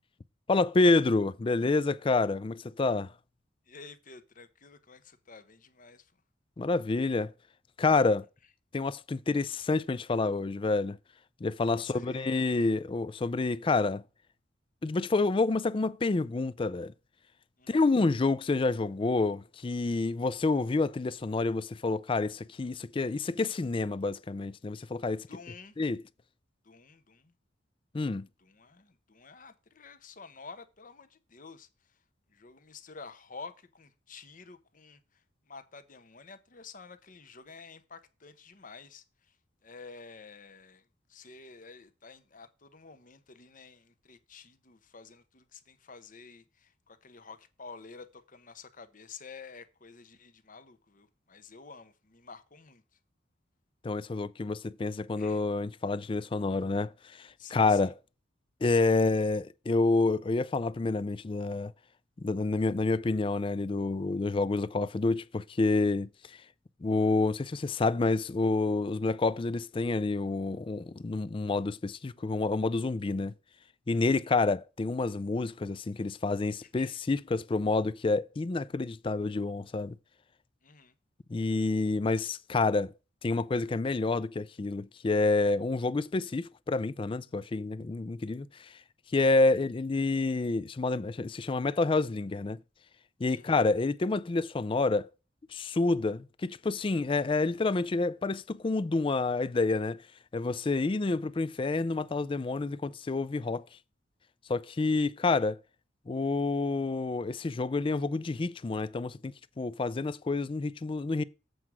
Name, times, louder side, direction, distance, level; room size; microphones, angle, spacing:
voice 1, 0.5-3.1 6.6-7.3 7.8-8.3 8.7-11.0 11.4-14.0 14.8-16.9 17.7-25.3 25.8-26.0 27.9-28.3 53.8-57.9 58.6-61.7 62.2-66.4 66.8-73.3 73.9-80.0 81.3-82.9 83.2-88.8 89.1-92.6 93.2-95.1 95.5-100.0 100.3-103.6 104.5-105.6 106.1-111.2, left 3 dB, 25° left, 0.4 m, -28 dB
voice 2, 3.6-6.2 11.7-12.4 17.6-17.9 24.7-24.9 25.3-25.8 26.6-27.3 28.4-32.0 32.3-39.4 39.6-53.0 55.2-55.4 57.4-57.9 76.0-76.1 76.8-77.0 80.6-80.9 93.3-93.6, left 4 dB, 45° left, 0.9 m, -50 dB
7.8 x 4.8 x 6.0 m
head